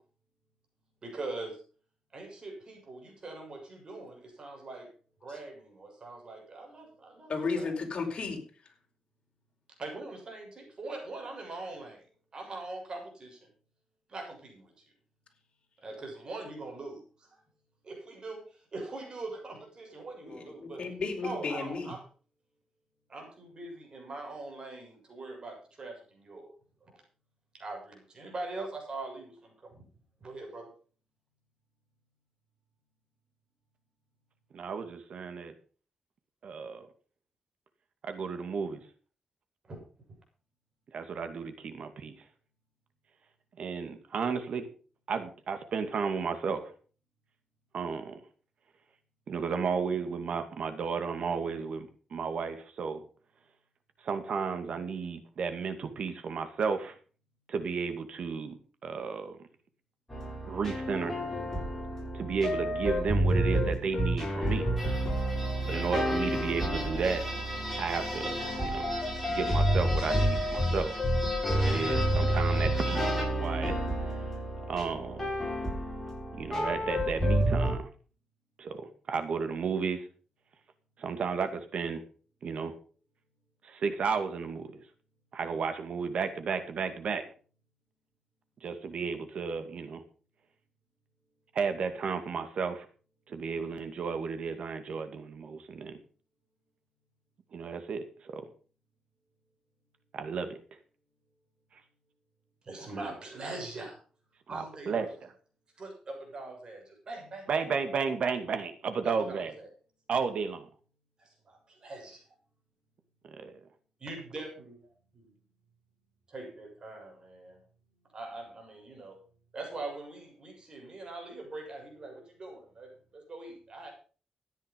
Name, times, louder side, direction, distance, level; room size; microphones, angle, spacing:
voice 1, 1.0-1.6 2.1-4.9 5.2-7.8 9.8-12.0 12.3-13.4 14.1-14.7 15.8-17.3 17.8-20.8 21.2-22.0 23.1-26.5 26.9-27.0 27.5-29.9 30.2-30.7 39.7-39.8 102.6-104.0 104.5-105.1 105.8-107.7 109.0-109.7 111.2-112.2 114.0-114.8 115.1-115.3 116.3-117.6 118.1-119.2 119.5-123.9, right 2 dB, 40° right, 6.7 m, -42 dB
voice 2, 7.3-8.4 20.2-21.9, left 4 dB, 50° left, 5.0 m, -34 dB
voice 3, 34.5-35.5 36.4-36.9 38.0-38.8 40.9-42.2 43.6-44.7 45.1-46.7 47.7-48.2 49.3-53.0 54.0-56.9 57.5-59.4 60.5-61.2 62.1-64.7 65.6-67.2 67.8-68.4 68.6-68.9 69.3-71.0 71.5-73.8 74.1-74.2 74.7-75.3 76.3-77.9 78.6-80.1 81.0-82.0 82.4-82.7 83.6-84.8 85.3-87.2 88.6-90.0 91.5-92.9 93.3-96.0 97.5-98.4 100.1-100.6 104.5-105.1 107.5-109.5 110.1-110.7 113.4-113.6, right 5 dB, 65° right, 2.3 m, -33 dB
sound 1, 60.1-77.7, right 1 dB, 15° left, 7.5 m, -30 dB
cano metáico, 64.8-73.2, equal, 10° right, 7.8 m, -38 dB
14.0 x 10.0 x 5.4 m
cardioid pair, 105°, 2 cm